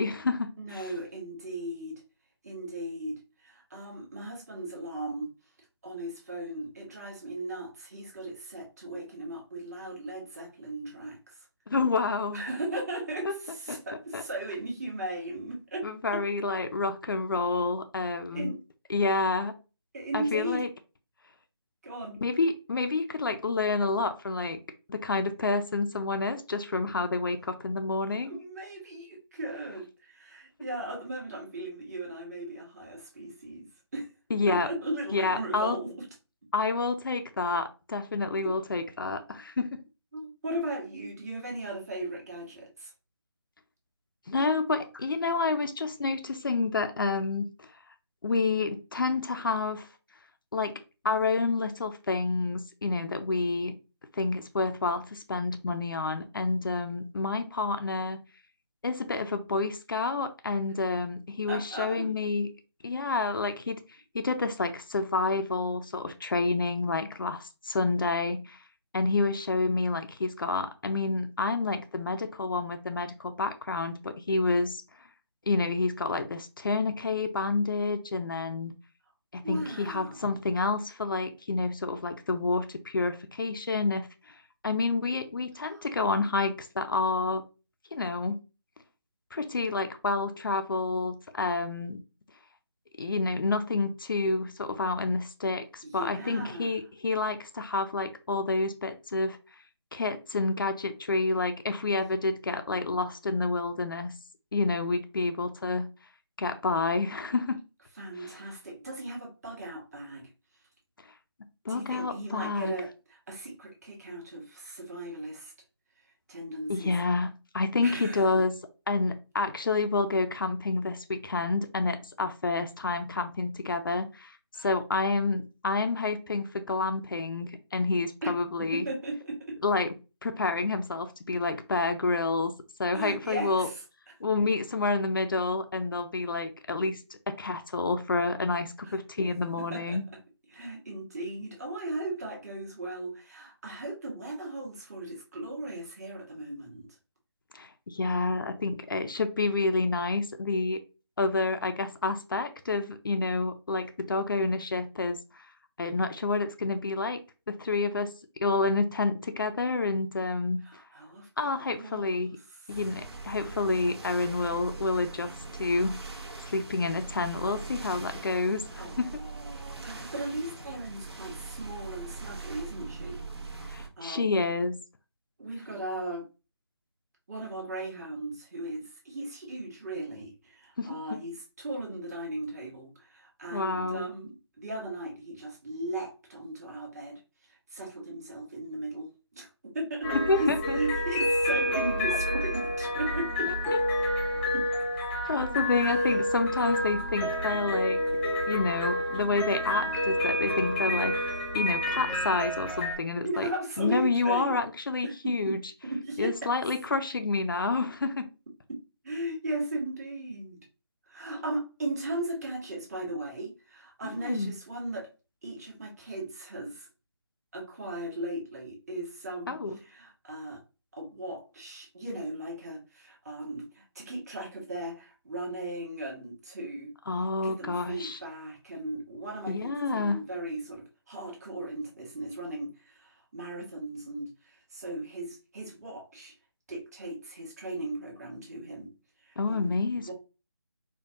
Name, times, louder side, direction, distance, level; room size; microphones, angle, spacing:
voice 1, 0.0-0.8 11.7-12.4 13.2-13.3 13.7-13.8 14.1-14.2 15.8-18.5 18.9-19.5 20.1-20.7 22.2-24.6 24.9-28.4 34.3-34.7 35.1-35.8 36.5-39.8 44.3-47.5 48.2-49.9 50.5-50.8 51.0-53.7 54.2-58.2 58.8-62.5 62.8-63.8 64.1-68.6 68.9-74.8 75.5-78.7 79.3-84.1 84.6-87.4 87.9-88.4 89.3-92.0 93.0-99.4 99.9-104.1 104.5-105.9 106.4-107.6 108.2-108.4 111.7-112.7 116.7-117.3 117.5-118.5 118.9-128.9 129.6-129.9 130.2-132.5 132.8-133.7 134.2-137.0 137.3-140.0 147.5-150.8 151.2-155.5 155.8-157.2 157.5-158.1 158.4-160.6 161.4-162.4 162.7-166.0 166.5-169.1 173.7-174.8 180.8-181.2 183.5-184.1 190.1-190.8 193.5-193.8 195.3-198.0 198.5-201.1 201.5-203.5 203.8-205.6 206.2-208.3 214.0-214.5 219.5-219.8 227.1-228.2 229.5-230.2 239.4-240.1, left 3 dB, 50° left, 0.4 m, -29 dB
voice 2, 0.6-2.0 2.4-5.3 5.8-11.3 12.3-15.9 18.3-18.6 19.9-20.6 21.8-22.2 28.2-33.7 33.9-34.1 34.5-35.9 38.4-38.6 40.1-42.9 61.5-62.1 79.4-80.4 85.6-85.8 95.8-96.7 108.0-110.3 111.7-115.5 116.3-116.9 117.8-118.4 124.5-124.7 128.2-128.3 128.6-129.6 132.9-133.8 139.6-140.0 140.5-146.9 160.6-162.2 168.8-173.2 173.7-174.3 175.4-176.3 177.3-187.2 187.7-189.1 189.4-193.7 194.5-194.7 195.9-196.1 203.2-204.6 205.0-205.6 205.8-206.5 208.7-208.8 209.0-210.6 211.1-215.1 215.4-216.9 217.5-220.6 220.9-226.9 227.4-236.3 236.7-238.9 239.2-239.8 240.1-240.2, right 1 dB, 35° right, 1.2 m, -37 dB
sound 1, 162.7-173.9, right 3 dB, 65° right, 1.1 m, -41 dB
sound 2, 190.0-203.0, left 1 dB, 10° left, 0.7 m, -29 dB
4.4 x 2.2 x 2.7 m
figure-of-eight pair, 160°, 14 cm